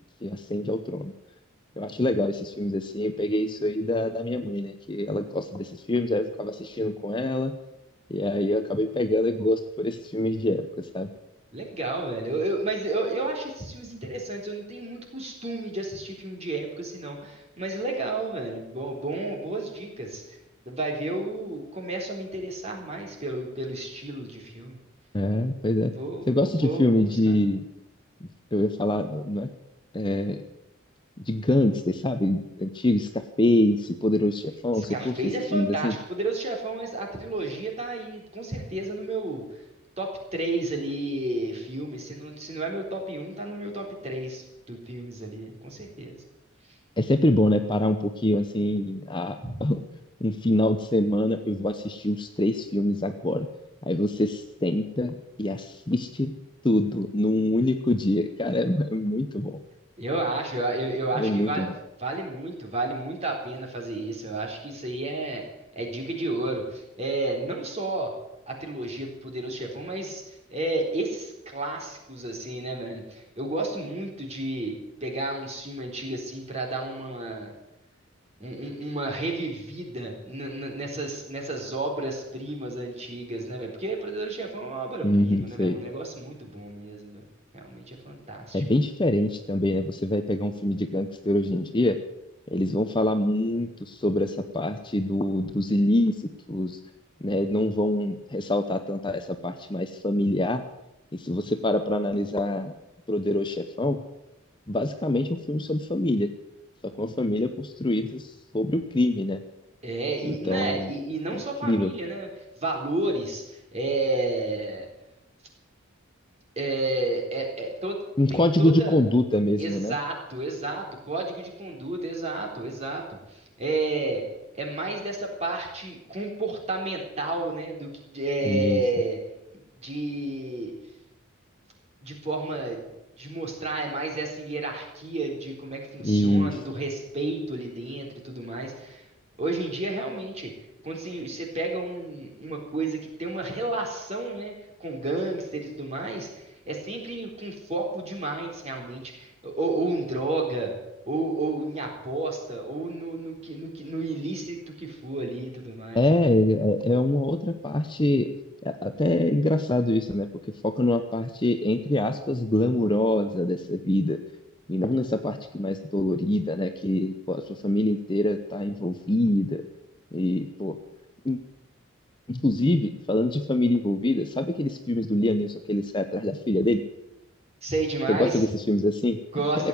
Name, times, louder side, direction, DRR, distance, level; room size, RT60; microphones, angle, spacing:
voice 1, 0.2-1.1 1.8-7.5 8.1-11.1 25.1-25.9 26.3-27.6 28.5-29.5 29.9-30.4 31.2-35.9 47.0-49.8 50.2-53.5 53.8-56.3 56.6-59.6 61.1-61.7 85.0-85.8 88.5-92.0 92.5-96.8 97.2-100.6 101.1-102.7 103.1-104.0 104.7-106.3 106.8-109.4 110.2-110.9 111.3-111.9 118.2-119.9 128.4-128.8 136.0-136.6 155.9-158.3 158.6-160.3 160.6-164.2 164.7-169.6 170.1-170.8 171.2-171.4 172.3-176.8 178.1-179.7, left 1 dB, 25° left, 8 dB, 0.8 m, -25 dB
voice 2, 11.5-20.2 20.7-24.8 26.0-27.3 34.8-39.4 40.0-46.2 49.4-49.5 60.0-61.7 62.0-65.4 65.8-68.1 68.5-74.8 75.0-77.5 78.4-87.2 87.5-88.6 109.8-112.3 112.6-114.9 116.6-118.0 118.3-119.0 119.6-123.0 123.3-124.2 124.5-129.2 129.8-130.7 132.0-132.9 133.2-139.1 139.4-140.5 140.8-144.5 144.8-150.7 151.1-156.2 177.6-178.4 179.3-179.7, right 2 dB, 30° right, 0 dB, 3.9 m, -31 dB
16.0 x 9.1 x 9.6 m, 0.90 s
head